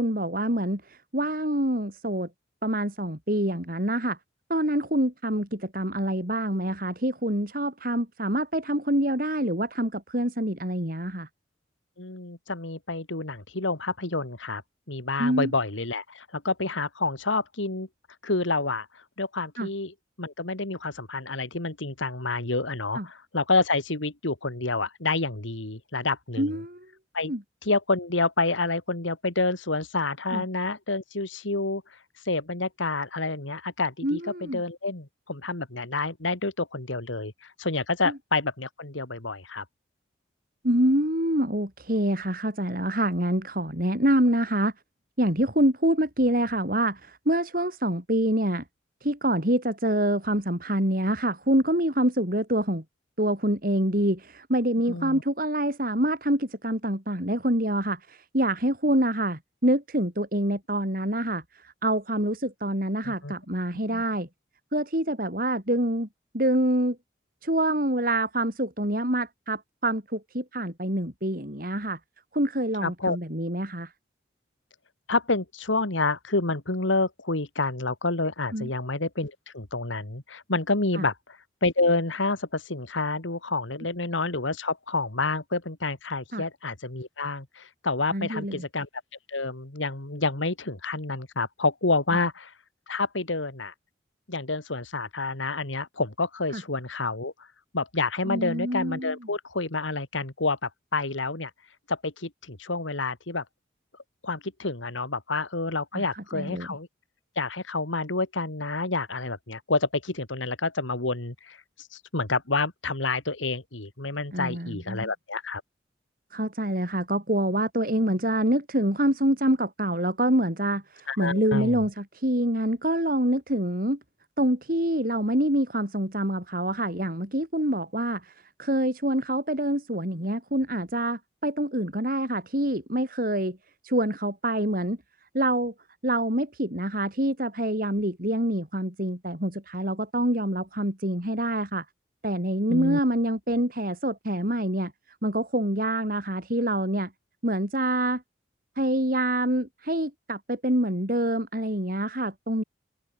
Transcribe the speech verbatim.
คุณบอกว่าเหมือนว่างโสดประมาณสองปีอย่างงั้นน่ะค่ะตอนนั้นคุณทำกิจกรรมอะไรบ้างไหมคะที่คุณชอบทำสามารถไปทำคนเดียวได้หรือว่าทำกับเพื่อนสนิทอะไรอย่างเงี้ยอะค่ะอืมจะมีไปดูหนังที่โรงภาพยนตร์ครับมีบ้างอืมบ่อยๆเลยแหละแล้วก็ไปหาของชอบกินคือเราอะด้วยความค่ะที่มันก็ไม่ได้มีความสัมพันธ์อะไรที่มันจริงจังมาเยอะอะเนาะค่ะเราก็จะใช้ชีวิตอยู่คนเดียวอะได้อย่างดีระดับหอืนึ่งไปมเที่ยวคนเดียวไปอะไรคนเดียวไปเดินสวนสาธารณะค่ะเดินชิลๆเสพบรรยากาศอะไรอย่างเงี้ยอากาศอืดีๆก็ไปมเดินเล่นผมทำแบบเนี้ยได้ได้ด้วยตัวคนเดียวเลยส่วนใหญ่ก็จะอืม ไปแบบเนี้ยคนเดียวบ่อยๆครับอืมโอเคค่ะเข้าใจแล้วค่ะงั้นขอแนะนำนะคะอย่างที่คุณพูดเมื่อกี้เลยค่ะว่าเมื่อช่วงสองปีเนี่ยที่ก่อนที่จะเจอความสัมพันธ์เนี้ยค่ะคุณก็มีความสุขด้วยตัวของตัวคุณเองดีไม่ได้มีอืความทุกข์มอะไรสามารถทำกิจกรรมต่างๆได้คนเดียวอะค่ะอยากให้คุณน่ะค่ะนึกถึงตัวเองในตอนนั้นน่ะค่ะเอาความรู้สึกตอนนั้นน่ะค่ะกลับมาให้ได้เพื่อที่จะแบบว่าดึงดึง ช่วงเวลาความสุขตรงเนี้ยมาทับความทุกข์ที่ผ่านไปหนึ่งปีอย่างเงี้ยค่ะคุณเคยลครับผม องทำแบบนี้ไหมคะถ้าเป็นช่วงเนี้ยคือมันเพิ่งเลิกคุยกันเราก็เลยอาจอืมจะยังไม่ได้ไปนึกถึงตรงนั้นมันก็มีค่ะแบบไปเดินห้างสรรพสินค้าดูของเล็กๆน้อยๆหรือว่าช็อปของบ้างเพื่อเป็นการคลายเครีค่ะยดอาจจะมีบ้างแต่ว่าไปทำกิอาดีเลยจกรรมแบบเดิมๆยังยังไม่ถึงขั้นนั้นครับเพราะกลัวว่าค่ะถ้าไปเดินน่ะอย่างเดินสวนสาธารณะอันเนี้ยผมก็เคยค่ะชวนเขาแบบอยากให้อืมาเดินด้วยกันมาเดินพูดมคุยมาอะไรกันกลัวแบบไปแล้วเนี่ยจะไปคิดถึงช่วงเวลาที่แบบ ความคิดถึงอะเนาะแบบว่าเออเราก็อยากอาเข้าใจเลยเคยให้เขาอยากให้เขามาด้วยกันนะอยากอะไรแบบเนี้ยกลัวจะไปคิดถึงตรงนั้นแล้วก็จะมาวนสเหมือนกับว่าทำร้ายตัวเองอีกไม่มั่นใจอีกอะไรอา แบบเนี้ยครับเข้าใจเลยค่ะก็กลัวว่าตัวเองเหมือนจะนึกถึงความทรงจำเก่าๆแล้วก็เหมือนจะเหมือนลืมไม่ลงสักทีงั้นก็ลองนึกถึงตรงที่เราไม่ได้มีความทรงจำกับเขาอะค่ะอย่างเมื่อกี้คุณบอกว่าเคยชวนเขาไปเดินสวนอย่างเงี้ยคุณอาจจะไปตรงอื่นก็ได้ค่ะที่ไม่เคยชวนเขาไปเหมือนเราเราไม่ผิดนะคะที่จะพยายามหลีกเลี่ยงหนีความจริงแต่ผลสุดท้ายเราก็ต้องยอมรับความจริงให้ได้ค่ะแต่ในอืเมื่อมันมยังเป็นแผลสดแผลใหม่เนี่ย มันก็คงยากนะคะที่เราเนี่ยเหมือนจะพยายามให้กลับไปเป็นเหมือนเดิมอะไรอย่างเงี้ยค่ะตรง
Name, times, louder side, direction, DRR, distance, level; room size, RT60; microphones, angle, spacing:
voice 1, 0.0-2.3 2.6-4.2 4.5-11.3 15.2-15.5 19.6-19.7 22.9-23.1 26.4-26.9 27.3-27.4 30.3-30.4 34.0-34.6 40.6-44.7 45.2-48.6 49.0-52.8 53.2-64.3 64.7-66.1 66.3-67.0 67.4-72.0 72.3-73.9 78.5-78.7 81.0-81.1 86.3-86.4 88.1-88.6 96.5-96.6 98.2-99.2 105.9-106.0 106.3-106.7 114.3-115.1 116.3-124.0 124.4-128.3 128.6-133.6 133.8-135.0 135.3-135.7 136.0-141.8 142.2-144.9 145.2-147.1 147.4-148.2 148.8-152.6, right 1 dB, 45° right, 6.6 m, -26 dB
voice 2, 12.0-14.6 14.9-17.9 18.2-26.6 27.1-27.3 27.6-32.0 32.2-39.6 54.9-55.2 63.0-63.3 63.9-64.0 72.8-73.2 75.1-88.9 89.3-92.5 92.9-93.7 94.3-97.5 97.7-101.5 101.9-103.4 104.2-106.9 107.4-115.6 121.1-121.8 142.7-143.0, left 3 dB, 85° left, 2.5 m, -28 dB
open air
head